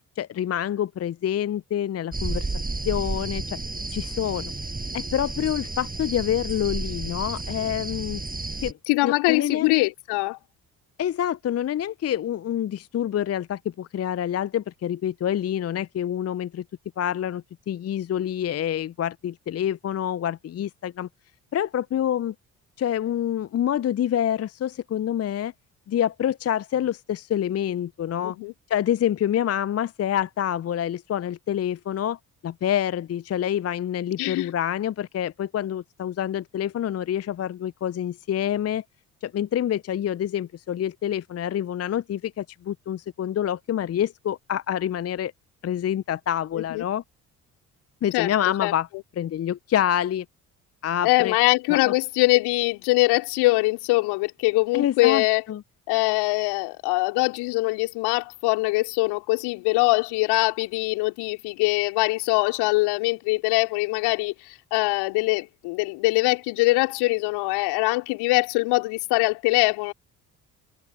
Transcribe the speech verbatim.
ceh rimango presente nella conversazione, ceh ci sono. È proprio il fatto di averlo lì, no, ehm, che Ti dà no non magari è nean sicurezza? Esatto, non è neanche u un disturbo in realtà che può creare agli altri, perché ripeto è lì, non è che uno mentre tutti parlano tu ti isoli e guardi il telefono, guardi Instagram, però è proprio ceh un un modo diverso secondo me di approcciarsi allo stesso elemento, no, Mh-mh. ceh ad esempio mia mamma se è a tavola e le suona il telefono la perdi, ceh lei va in nell'iperuranio perché poi quando sta usando il telefono non riesce a far due cose insieme, ceh mentre invece io ad esempio se ho lì il telefono e arriva una notifica ci butto un secondo l'occhio, ma riesco a a rimanere presente a tavola, Mh-mh. no? Invece mia Certo, mamma va, certo. prende gli occhiali, Eh, ma apre, è anche una questione di generazioni insomma, perché comunque, Esatto. ehm, ad oggi ci sono gli smartphone che sono così veloci, rapidi, notifiche, vari social, mentre i telefoni magari, ehm, delle del delle vecchie generazioni sono e era anche diverso il modo di stare al telefono.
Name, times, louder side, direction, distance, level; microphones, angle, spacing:
voice 1, 0.2-2.5 2.8-3.6 3.9-4.5 4.9-8.2 8.6-8.8 9.0-9.7 11.0-16.6 17.0-21.1 21.5-22.3 22.8-25.5 25.9-28.4 28.7-38.8 39.2-45.3 45.6-47.0 48.0-48.9 49.2-50.3 50.8-51.3 51.7-51.9 54.7-55.2 55.5-55.6, left 10 dB, 35° left, 0.8 m, -27 dB
sound 1, 2.1-8.7, right 3 dB, 20° right, 7.5 m, -32 dB
voice 2, 8.9-10.4 28.2-28.5 34.2-34.5 46.5-46.8 48.1-48.3 48.6-48.7 51.0-55.4 55.9-69.9, left 23 dB, 65° left, 3.2 m, -23 dB
figure-of-eight pair, 50°, 43 cm